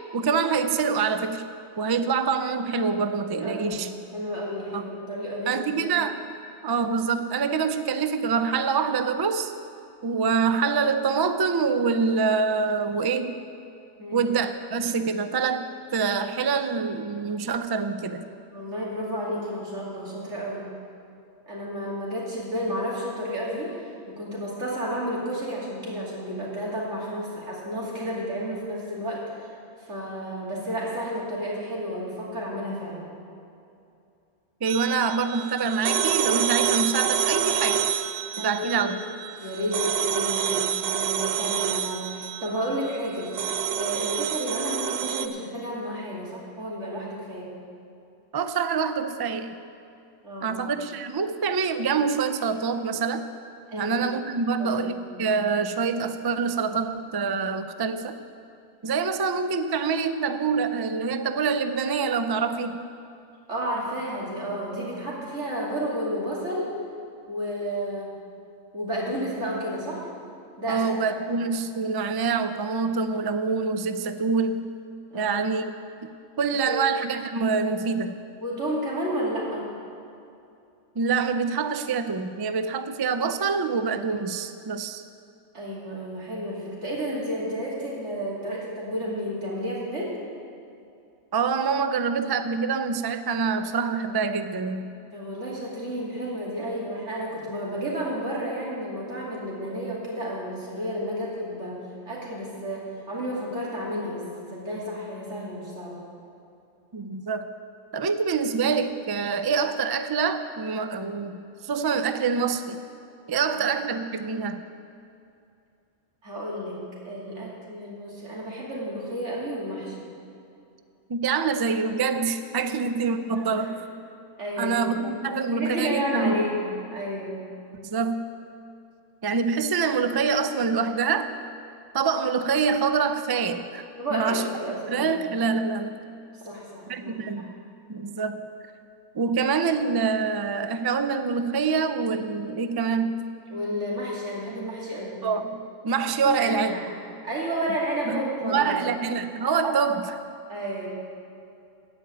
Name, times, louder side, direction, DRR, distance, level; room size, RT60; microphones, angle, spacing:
voice 1, 0.1-1.5 1.8-3.9 4.7-4.8 5.5-6.2 6.6-9.5 10.0-13.4 14.1-15.7 15.9-18.3 34.6-37.8 38.4-39.0 48.3-49.6 50.4-53.3 53.7-58.2 58.8-62.8 70.7-74.8 75.1-75.6 76.0-76.1 76.4-78.2 81.0-85.0 91.3-94.9 106.9-107.5 107.9-112.8 113.3-114.6 121.1-123.8 124.6-126.3 127.8-128.3 129.2-131.3 131.9-133.8 134.1-134.5 134.9-136.0 136.9-137.5 137.9-138.5 139.1-143.3 145.2-146.7 148.1-150.0, right 5 dB, 40° right, 10 dB, 0.3 m, -25 dB
voice 2, 3.3-6.1 14.0-14.3 18.5-20.7 21.5-29.5 29.8-33.1 38.4-38.9 39.4-43.3 43.7-47.5 50.2-50.6 53.7-54.0 54.6-55.3 63.5-66.7 67.3-68.1 68.7-70.1 70.6-70.9 71.3-71.4 75.1-75.4 76.6-76.8 78.4-79.7 85.5-90.1 95.1-106.0 113.5-113.6 116.2-120.1 122.7-122.8 123.6-123.7 124.4-125.1 125.5-127.4 134.0-135.1 136.3-137.2 143.5-145.2 146.2-147.0 147.2-148.8 149.2-149.3 149.6-149.8 150.5-150.9, equal, 90° right, -5 dB, 3.1 m, -31 dB
sound 1, 34.7-45.3, right 8 dB, 70° right, 0.8 m, -27 dB
15.0 x 5.3 x 9.0 m, 2.5 s
omnidirectional pair, 1.2 m